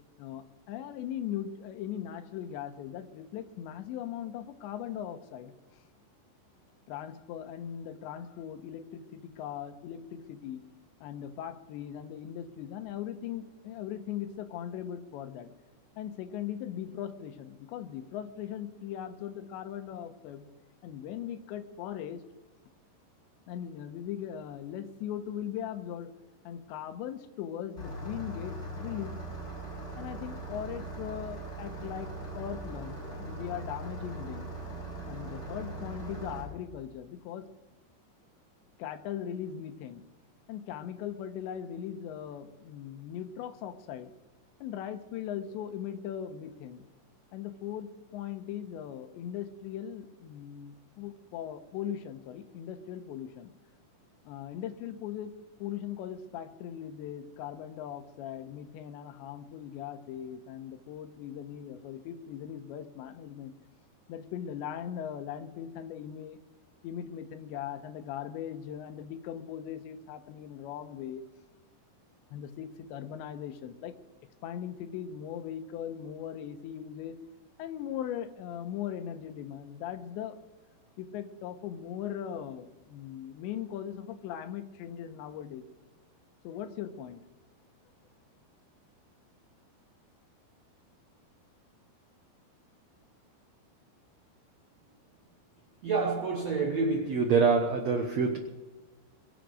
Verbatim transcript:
Uh, air any nu- uh, any natural gases that reflects massive amount of carbon dioxide. Transfer and the transport, electricity cars, electricity, and the factories and the industries and everything, everything it's a contribute for that. And second is the deforestation, because deforestation tree absorb the carbon dioxide, and when we cut forest and uh, we will, uh, less C O two will be absorbed and carbon stores the green gets released. And I think forests uh, act like earth lungs and we are damaging them. And the third point is the agriculture, because cattle release methane and chemical fertilizer release uh, mm, nitrox oxide, and rice field also emit uh, methane. And the fourth point is uh, industrial mm, po- pollution, sorry, industrial pollution. Uh, industrial pollu- pollution causes factory releases, carbon dioxide, methane, and harmful gases. And the fourth reason is, uh, sorry, fifth reason is waste management. That fill the land, uh, landfills, and the emit, emit methane gas, and the garbage, uh, and the decomposes. It's happening in wrong way. And the sixth is urbanization, like expanding cities, more vehicle, more A C usage, and more uh, more energy demand. That's the effect of a more uh, mm, main causes of a climate changes nowadays. So what's your point? Yeah, of course, I agree with you. There are other few th-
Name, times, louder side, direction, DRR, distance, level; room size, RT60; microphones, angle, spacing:
voice 1, 0.2-5.8 6.9-10.6 11.0-15.5 16.0-20.5 20.8-22.2 23.5-26.1 26.4-29.6 30.0-34.5 35.1-37.5 38.8-40.0 40.5-44.1 44.6-46.9 47.3-53.5 54.3-55.3 55.6-63.5 64.1-66.4 66.8-71.2 72.3-74.0 74.4-77.2 77.6-80.4 81.0-85.7 86.4-87.2, left 10 dB, 80° left, 9 dB, 3.2 m, -39 dB
Engine starting, 27.8-36.4, right 2 dB, 20° left, 6.6 m, -40 dB
voice 2, 95.8-98.4, right 4 dB, 90° right, 3 dB, 1.4 m, -26 dB
22.5 x 8.3 x 6.5 m, 1.2 s
omnidirectional pair, 5.2 m